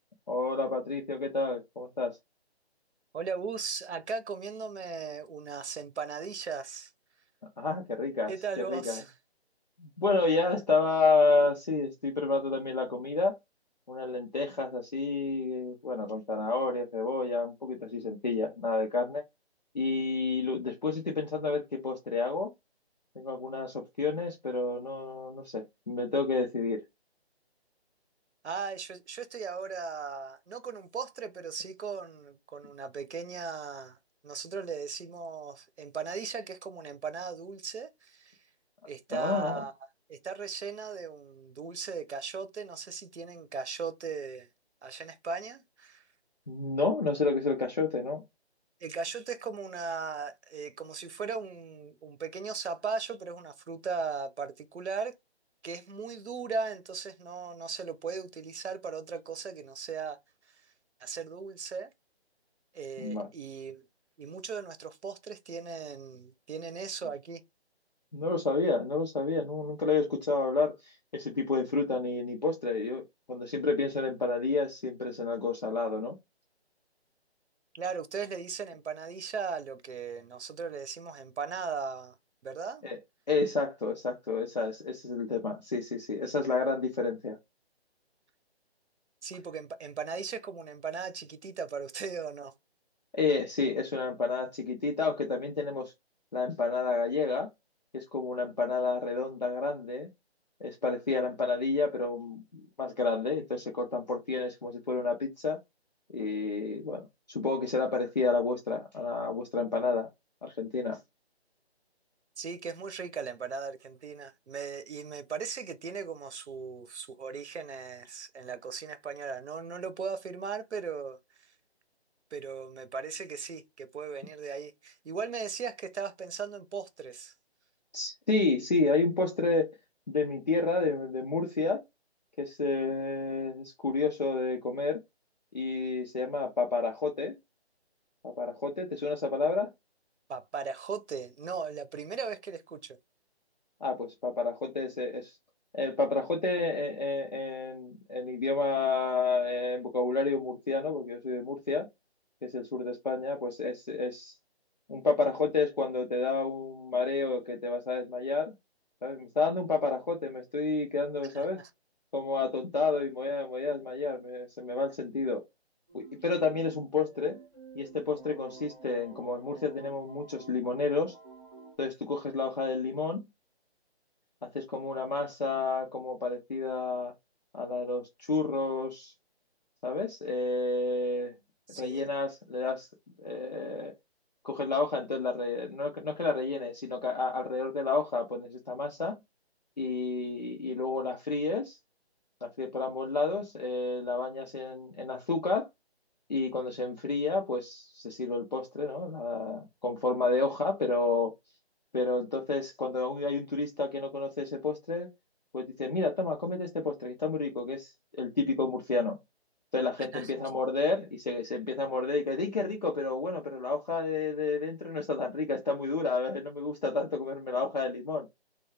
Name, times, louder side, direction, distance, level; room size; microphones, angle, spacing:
voice 1, 0.3-2.2 7.6-9.0 9.8-13.4 13.9-19.2 19.7-22.5 23.2-26.8 39.1-39.6 46.5-48.2 63.0-63.3 68.1-73.0 73.3-76.2 82.8-83.0 83.3-87.4 93.1-95.9 96.3-97.5 97.9-100.1 100.6-105.6 106.1-107.0 107.3-110.1 110.4-111.0 127.9-129.7 130.1-131.8 132.4-135.0 135.5-137.3 138.2-139.7 143.8-145.4 145.7-151.9 152.4-154.3 154.9-158.5 159.0-161.6 162.1-165.4 165.9-167.4 167.7-171.1 171.8-173.2 174.5-177.1 177.5-179.1 179.8-181.3 181.8-182.9 183.2-183.9 184.4-189.2 189.8-191.8 192.4-195.7 196.3-201.3 201.9-205.1 205.5-209.2 209.7-218.3, left 3 dB, 40° left, 0.5 m, -30 dB
voice 2, 3.1-6.9 8.3-9.1 28.4-34.0 34.2-38.4 38.9-39.7 40.1-44.5 44.8-46.0 48.8-55.1 55.6-60.2 61.0-61.9 62.7-63.8 64.2-67.4 77.7-82.2 82.4-82.8 89.2-92.5 112.4-121.2 122.3-127.3 140.3-143.0 161.3-161.7 181.7-182.1 210.1-210.5, right 5 dB, 90° right, 0.8 m, -38 dB
sound 1, 165.9-171.8, right 4 dB, 25° right, 1.3 m, -50 dB
3.1 x 2.2 x 3.2 m
hypercardioid pair, 175°, 33 cm